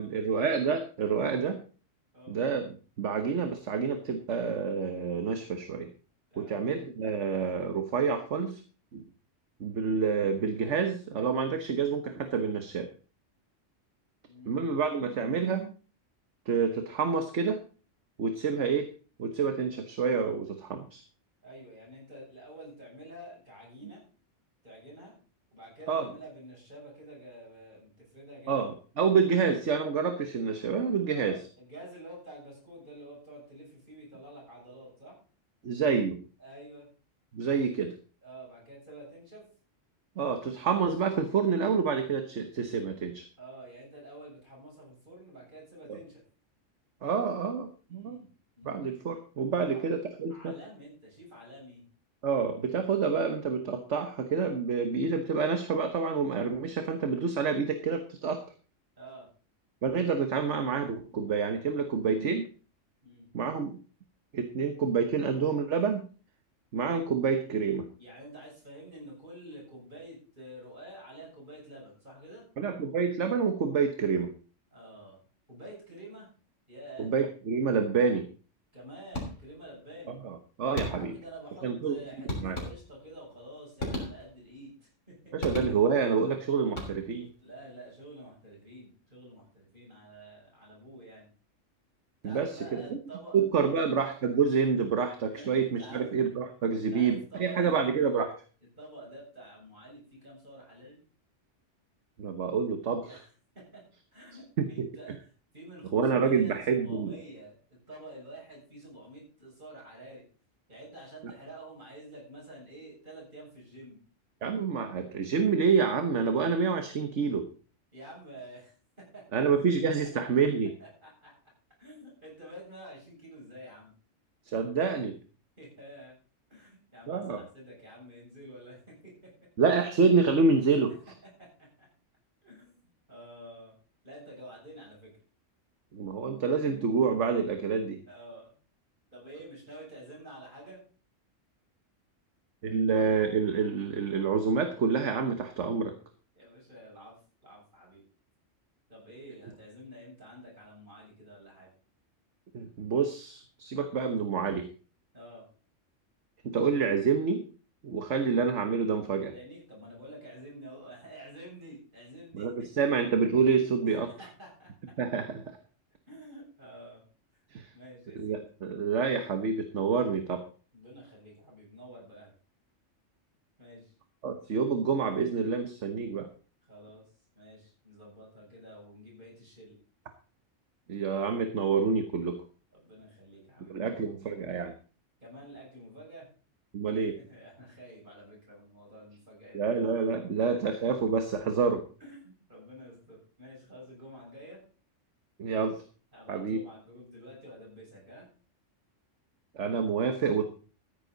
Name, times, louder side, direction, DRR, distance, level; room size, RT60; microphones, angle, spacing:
voice 1, 0.0-1.6 2.3-5.9 6.4-8.6 8.9-9.0 9.6-12.9 14.5-15.7 16.5-17.6 18.2-18.9 19.2-21.0 25.9-26.1 28.5-31.4 35.6-36.2 37.3-37.9 40.2-43.2 45.9-46.0 47.0-48.2 48.6-50.5 52.2-58.4 59.8-62.5 63.3-63.7 64.3-66.0 66.7-67.9 72.6-74.3 77.0-78.3 80.1-81.1 81.6-82.0 82.4-82.6 85.3-87.3 92.2-93.0 93.3-98.3 102.2-103.1 104.6-104.9 105.9-107.1 114.4-117.5 119.3-120.7 124.5-125.2 127.1-127.4 129.6-130.9 135.9-138.0 142.6-145.9 152.5-154.7 156.4-157.4 157.8-159.3 162.3-164.1 165.0-165.4 167.5-167.7 168.2-170.4 174.2-176.3 180.9-182.4 183.7-184.7 186.7-187.2 189.5-191.8 195.4-195.8 196.3-196.6 199.5-200.5, right 5 dB, 70° right, 7 dB, 1.5 m, -28 dB
voice 2, 6.3-6.6 14.2-14.6 21.4-24.0 24.6-25.1 25.5-28.7 31.0-35.2 36.4-36.9 37.5-37.6 38.2-39.5 43.4-46.2 48.0-48.3 48.6-48.8 49.7-49.9 50.3-51.8 59.0-59.3 63.0-63.3 68.0-72.4 74.7-75.2 75.5-76.3 76.7-77.1 78.7-80.2 80.9-85.3 87.4-91.3 92.2-93.4 93.6-93.9 95.3-96.3 96.9-98.2 98.8-101.0 103.0-103.3 103.5-103.8 104.1-105.2 105.5-110.3 110.7-114.0 117.9-119.8 120.0-120.1 120.8-121.3 121.8-123.9 125.6-126.1 126.5-129.3 130.7-130.8 131.4-131.9 132.4-132.8 133.1-133.8 134.0-135.1 138.1-138.5 139.1-140.8 146.3-148.0 148.9-151.7 155.1-155.4 159.3-162.7 163.9-164.7 166.1-167.0 167.7-168.4 170.7-172.3 173.6-173.9 176.7-177.0 177.3-179.8 182.7-184.3 185.2-186.3 187.2-189.8 192.0-194.6 196.1-198.3, right 1 dB, 40° right, -3 dB, 8.0 m, -48 dB
sound 1, 79.1-79.7 80.8-81.3 82.3-83.1 83.8-84.6 85.4-86.1 86.6-87.3, left 1 dB, 75° left, 3.8 m, -36 dB
14.0 x 10.0 x 4.0 m, 0.38 s
omnidirectional pair, 1.3 m